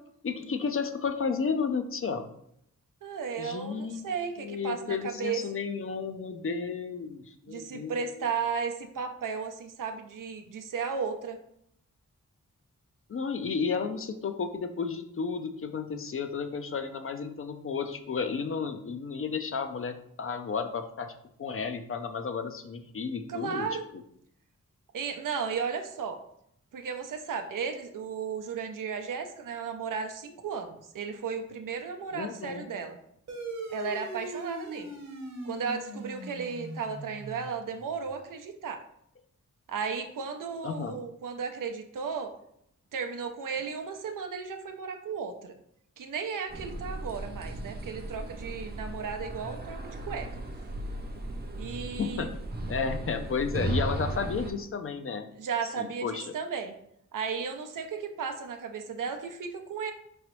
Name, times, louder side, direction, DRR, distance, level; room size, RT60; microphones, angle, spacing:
voice 1, 0.2-2.3 3.4-4.1 4.4-8.1 13.1-21.1 21.4-23.7 32.1-32.7 40.6-41.0 52.0-52.3 52.7-55.3 55.8-56.4, left 5 dB, 45° left, 7 dB, 0.4 m, -32 dB
voice 2, 3.0-5.4 7.5-11.4 23.3-23.8 24.9-26.2 26.7-33.0 33.7-34.9 35.4-38.8 39.7-42.3 42.9-45.5 46.0-50.3 51.6-52.3 55.4-56.7 57.1-59.9, right 6 dB, 85° right, 6 dB, 0.5 m, -34 dB
sound 1, 33.3-38.2, right 1 dB, 60° right, 1.1 m, -40 dB
sound 2, 46.5-54.5, right 2 dB, 30° right, 0.6 m, -36 dB
3.9 x 3.1 x 3.0 m, 0.72 s
cardioid pair, 60°, 31 cm